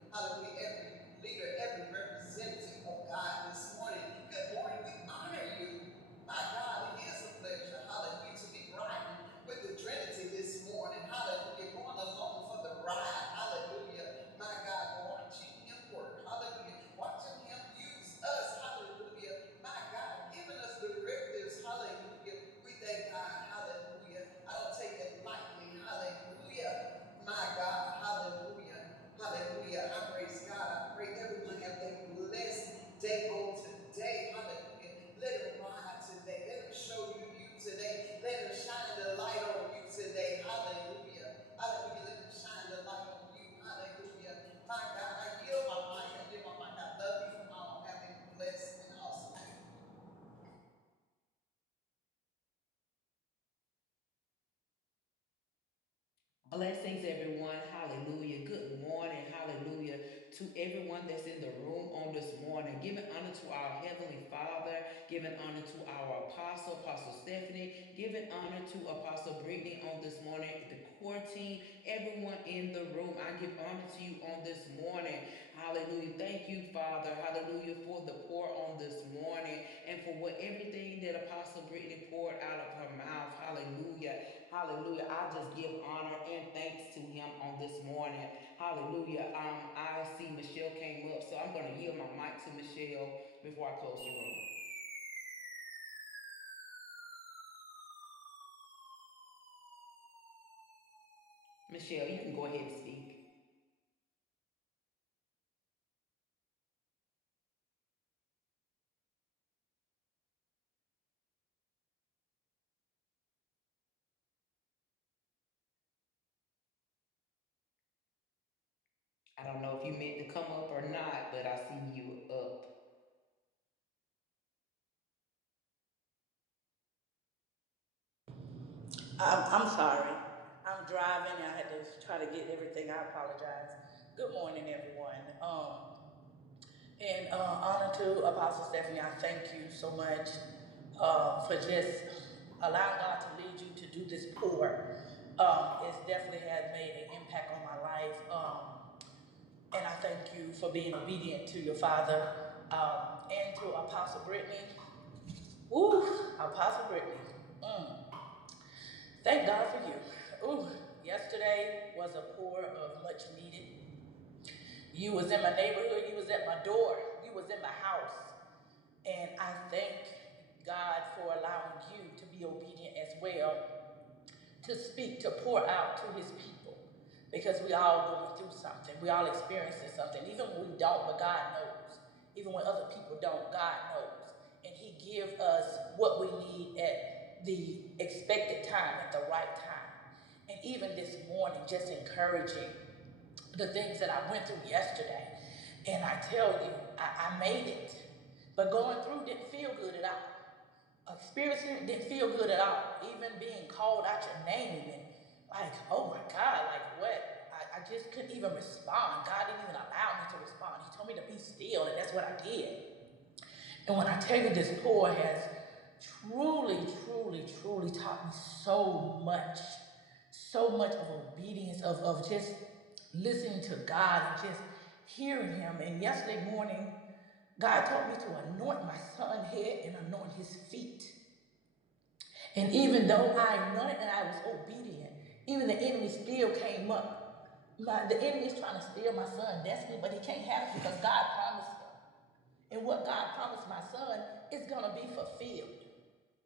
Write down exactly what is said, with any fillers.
Hallelujah. Every leader, every representative of God this morning. Good morning. We honor you. My God, it is a pleasure, hallelujah, to be riding with the Trinity this morning. Hallelujah. Going along for the ride. Hallelujah. My God, watching him work. Hallelujah. Watching him use us. Hallelujah. My God, giving us directives. Hallelujah. We thank God. Hallelujah. I don't take it lightly. Hallelujah. My God. Hallelujah. Hallelujah. I praise God. I pray everyone have a blessed day on today. Hallelujah. Let it ride today. Let it show you you today. Let it shine the light on you today. Hallelujah. Hallelujah. Let it shine the light on you. Hallelujah. My God, I yield my mic. I yield my mic. I love you all. Have a blessed and awesome day. Blessings, everyone. Hallelujah. Good morning. Hallelujah. To everyone that's in the room on this morning, giving honor to our Heavenly Father, giving honor to our Apostle, Apostle Stephanie, giving honor to Apostle Brittany on this morning, the core team, everyone in the room. I give honor to you on this morning. Hallelujah. Thank you, Father. Hallelujah, for the pour on this morning and for what everything that Apostle Brittany poured out of her mouth. Hallelujah. Hallelujah. I just give honor and thanks to him on this morning. Hallelujah. Um, I see Michelle came up, so I'm going to yield my mic to Michelle before I close the room. Michelle, you can go ahead and speak. I don't know if you meant to come up or not, but I see you up. I'm, I'm sorry. I'm driving. I had to try to get everything. I apologize. Good morning, everyone. Um, and uh, honor to Apostle Stephanie. I thank you so much uh, for just allowing God to lead you to do this pour. Um, it's definitely had made an impact on my life. Um, And I thank you for being obedient to your father, um, and to Apostle Brittany. Ooh, Apostle Brittany. Mm. Thank God for you. Ooh, yesterday was a pour of much needed. You was in my neighborhood. You was at my door. You was in my house. And I thank God for allowing you to be obedient as well, to speak, to pour out to his people. Because we all going through something. We all experiencing something. Even when we don't, but God knows. Even when other people don't, God knows. And he gives us what we need at the expected time, at the right time. And even this morning, just encouraging the things that I went through yesterday. And I tell you, I, I made it. But going through didn't feel good at all. Experiencing it didn't feel good at all. Even being called out your name and like, oh my God, like what? I, I just couldn't even respond. God didn't even allow me to respond. He told me to be still, and that's what I did. And when I tell you this pour has truly, truly, truly taught me so much, so much of obedience, of, of just listening to God and just hearing him. And yesterday morning, God told me to anoint my son's head and anoint his feet. And even though I anointed and I was obedient, even the enemy still came up. My, the enemy is trying to steal my son's destiny, but he can't have it because God promised him. And what God promised my son is going to be fulfilled.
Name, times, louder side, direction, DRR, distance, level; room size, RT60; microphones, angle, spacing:
voice 1, 0.0-50.5, equal, 5° left, -8 dB, 1.1 m, -43 dB
voice 2, 56.4-94.4 101.7-103.0 119.4-122.5, left 4 dB, 65° left, 3 dB, 0.6 m, -42 dB
sound 1, 94.0-102.9, right 2 dB, 15° right, 0.8 m, -50 dB
voice 3, 128.3-130.2 130.6-135.9 137.0-148.8 149.5-158.0 158.6-168.2 169.0-170.3 170.6-173.6 174.4-176.8 177.1-181.7 182.4-184.1 184.6-189.9 190.5-198.0 198.4-200.3 201.1-205.0 205.5-207.2 207.5-212.7 213.4-219.8 220.3-222.5 223.1-226.9 227.6-231.1 232.3-237.0 237.8-241.9 242.7-244.2 244.5-245.7, right 5 dB, 35° right, 4 dB, 0.4 m, -36 dB
sound 2, 141.5-158.4, right 2 dB, 65° right, 1.5 m, -54 dB
5.1 x 2.8 x 2.5 m, 1.4 s
cardioid pair, 110°, 17 cm